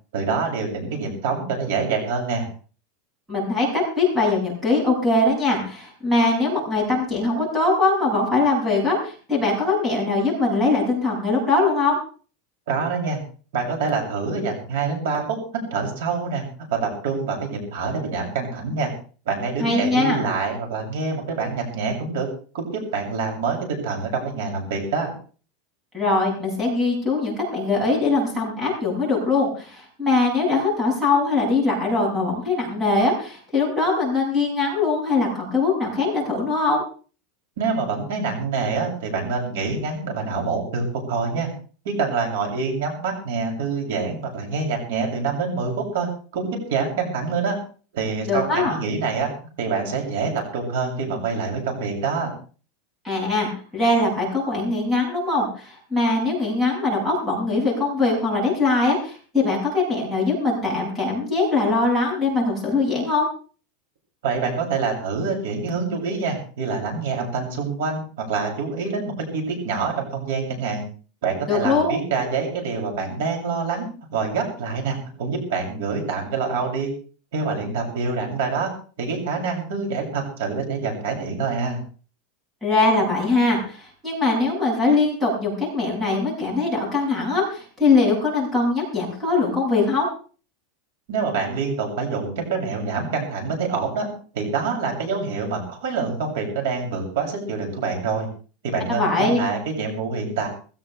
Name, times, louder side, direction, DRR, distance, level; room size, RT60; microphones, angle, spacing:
voice 1, 0.1-2.5 12.7-13.2 13.5-16.4 16.7-18.9 19.3-22.3 22.5-25.1 37.6-41.5 41.9-46.1 46.3-47.6 47.9-49.3 49.6-52.3 64.2-70.8 71.2-73.9 74.1-76.9 77.3-78.7 79.0-81.8 91.1-94.1 94.3-98.3 98.6-100.5, right 4 dB, 70° right, 2 dB, 6.9 m, -26 dB
voice 2, 3.3-12.0 19.6-20.2 25.9-36.8 48.3-48.7 53.0-63.3 71.5-71.9 82.6-90.1 98.9-99.5, left 3 dB, 5° right, -3 dB, 6.9 m, -22 dB
20.0 x 17.0 x 3.4 m, 0.40 s
supercardioid pair, 170°, 0 cm